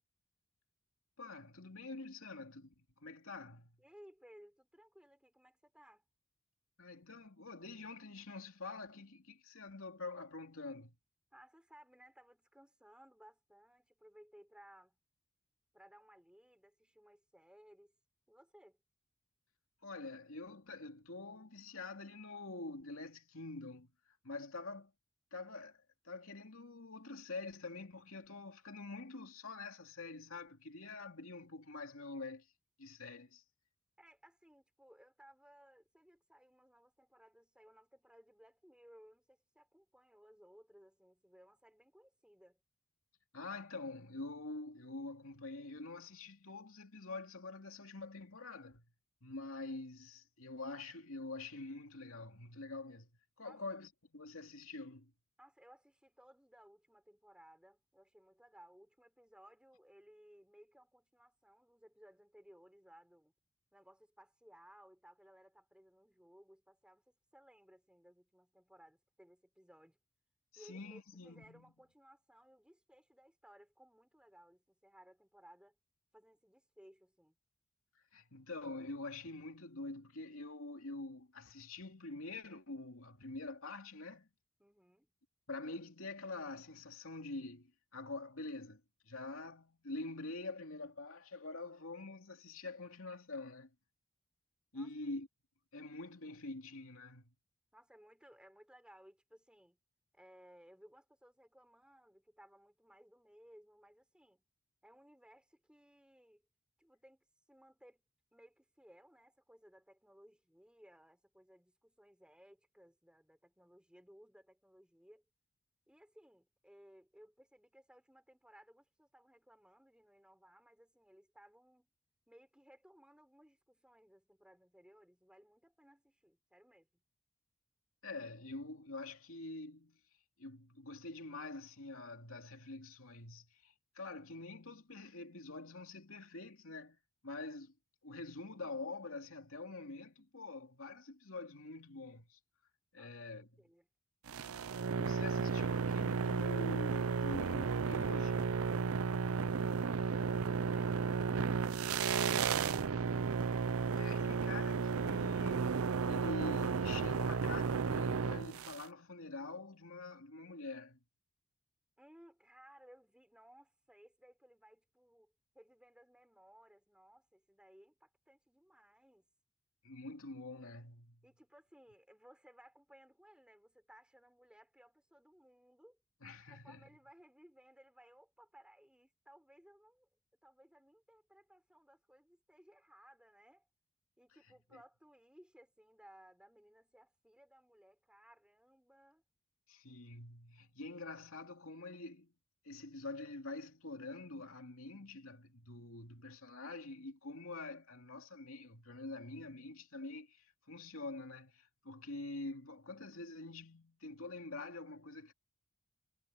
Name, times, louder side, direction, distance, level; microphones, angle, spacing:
voice 1, 1.2-3.8 6.8-11.0 19.8-23.9 24.2-24.9 25.3-32.5 32.8-33.4 43.3-48.9 49.2-53.1 53.4-55.1 70.5-71.7 78.0-84.3 85.5-88.8 89.1-93.7 94.7-95.3 95.7-97.3 128.0-130.0 130.4-137.0 137.2-137.7 138.0-142.4 142.9-143.6 144.9-148.6 153.9-161.0 169.8-171.3 176.2-176.8 189.7-192.3 192.6-205.3, left 3 dB, 75° left, 2.6 m, -46 dB
voice 2, 3.8-6.1 11.3-15.0 15.7-17.9 18.3-18.8 34.0-42.6 53.4-53.6 55.4-63.3 63.7-70.0 70.6-75.8 76.1-77.4 84.6-85.1 94.7-94.9 97.7-99.8 100.1-104.4 104.8-106.4 106.8-108.0 108.3-115.2 115.9-121.9 122.3-127.0 143.0-143.9 162.0-169.3 171.2-176.0 176.5-180.1 180.4-183.7 184.2-189.2, equal, 5° right, 5.8 m, -62 dB
sound 1, 144.3-158.8, right 5 dB, 85° right, 0.6 m, -33 dB
head